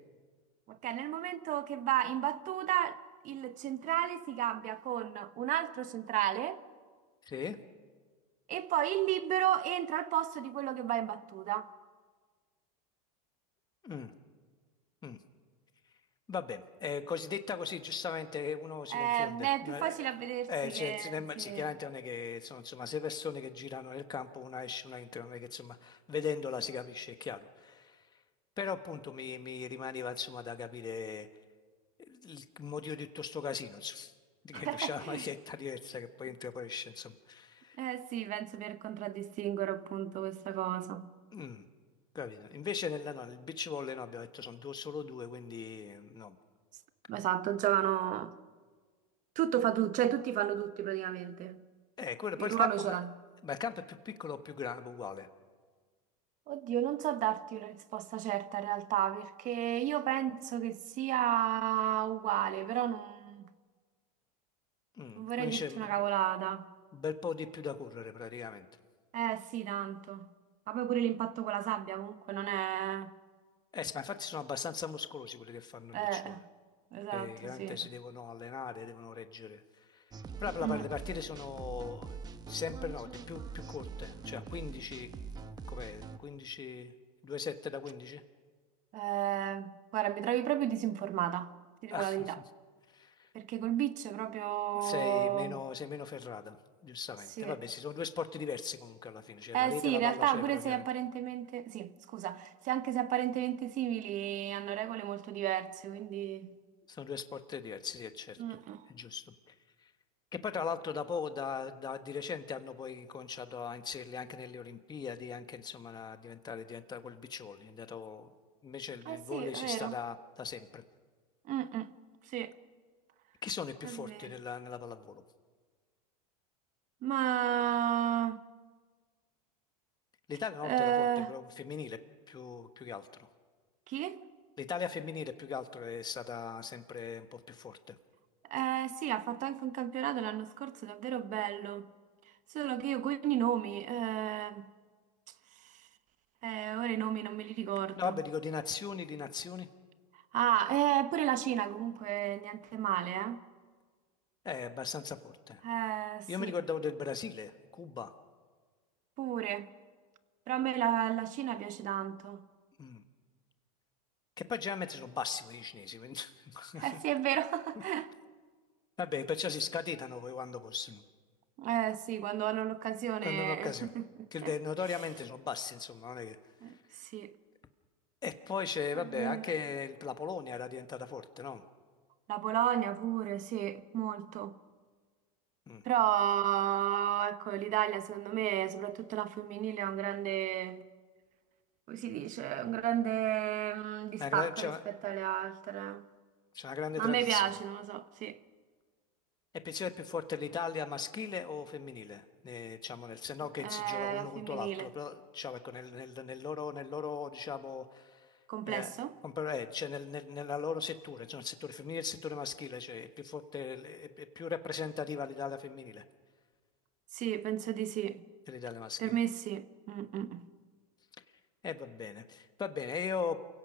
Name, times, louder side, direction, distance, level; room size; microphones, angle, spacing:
voice 1, 0.7-6.6 8.5-11.7 18.9-21.7 34.5-35.2 37.8-41.1 47.1-48.3 49.4-51.6 52.4-53.1 56.5-63.5 65.2-66.7 69.1-70.3 70.7-73.1 75.9-76.4 76.9-77.8 80.6-80.8 88.9-91.5 91.8-92.4 93.3-95.5 97.4-97.6 99.5-106.6 108.4-108.8 119.1-119.9 121.5-121.9 122.3-122.5 123.8-124.3 127.0-128.4 130.6-131.3 133.9-134.2 138.5-141.9 142.5-144.7 146.4-148.2 150.3-153.4 155.6-156.5 159.2-159.7 160.5-162.4 166.8-168.1 171.6-174.0 174.4-174.5 176.6-177.3 178.9-179.4 182.3-184.5 185.8-190.9 191.9-196.1 197.0-198.4 203.6-204.9 208.5-209.1 217.1-218.2 219.0-220.5, right 12 dB, 40° right, 1.0 m, -33 dB
voice 2, 7.3-7.6 13.8-14.1 15.0-15.2 16.3-20.1 20.5-28.0 28.6-31.3 32.1-34.1 34.4-37.9 41.3-41.6 42.1-46.3 52.0-53.0 53.4-55.3 65.0-65.9 66.9-68.7 73.7-76.2 77.1-79.6 79.9-80.0 80.4-82.2 82.5-85.1 85.7-86.9 87.2-88.2 91.9-92.1 92.9-93.3 94.7-96.6 96.8-100.8 106.9-108.4 108.9-109.5 110.3-118.3 118.6-120.8 123.4-125.2 130.3-132.0 132.3-133.1 134.6-137.9 148.0-149.7 154.4-155.6 156.3-158.1 162.8-163.0 164.4-166.9 169.0-171.0 173.2-173.9 174.3-176.4 178.2-181.6 185.7-185.8 194.2-194.8 196.5-197.4 199.6-208.3 208.6-208.9 209.2-216.0 218.5-219.1 221.6-223.4, left 6 dB, 20° left, 1.2 m, -39 dB
sound 1, 80.1-86.2, right 5 dB, 20° right, 0.9 m, -44 dB
29.0 x 17.0 x 6.3 m
supercardioid pair, 120°, 20 cm